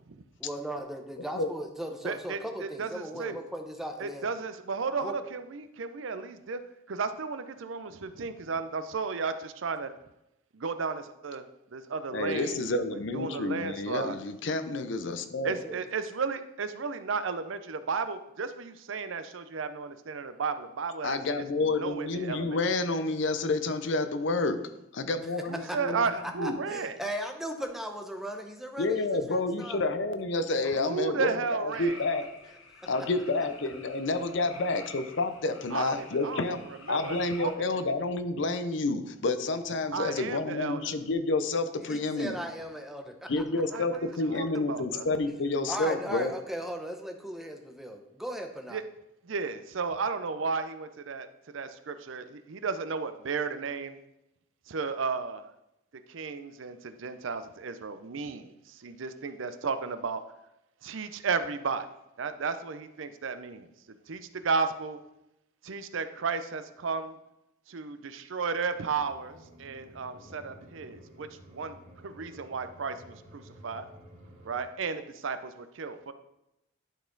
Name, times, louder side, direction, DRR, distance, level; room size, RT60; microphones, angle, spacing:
voice 1, 0.4-4.3 5.0-5.1 15.5-15.8 25.3-25.8 26.2-29.8 32.8-32.9 41.8-43.4 45.7-48.8, equal, ahead, 3 dB, 0.7 m, -37 dB
voice 2, 2.0-3.3 4.0-6.6 6.9-9.9 10.5-11.4 11.7-12.8 13.1-14.2 15.4-21.2 21.7-22.6 25.5-26.9 30.8-32.0 35.7-37.9 39.9-41.0 43.7-45.1 48.7-48.8 49.2-51.3 51.5-54.0 54.7-55.5 56.1-60.2 60.8-61.9 62.2-63.7 64.1-65.0 65.6-67.2 67.7-71.7 72.0-73.8 74.4-76.1, right 5 dB, 75° right, 11 dB, 0.5 m, -34 dB
voice 3, 12.1-15.6 21.0-24.6 25.0-26.0 26.4-26.6 28.8-32.3 32.9-36.6 36.9-42.4 43.3-46.3, left 3 dB, 65° left, 10 dB, 0.6 m, -29 dB
sound 1, 31.7-37.6, left 4 dB, 85° left, 1.2 m, -48 dB
sound 2, 68.7-74.6, equal, 40° right, 2.0 m, -53 dB
11.0 x 4.2 x 3.9 m, 0.87 s
head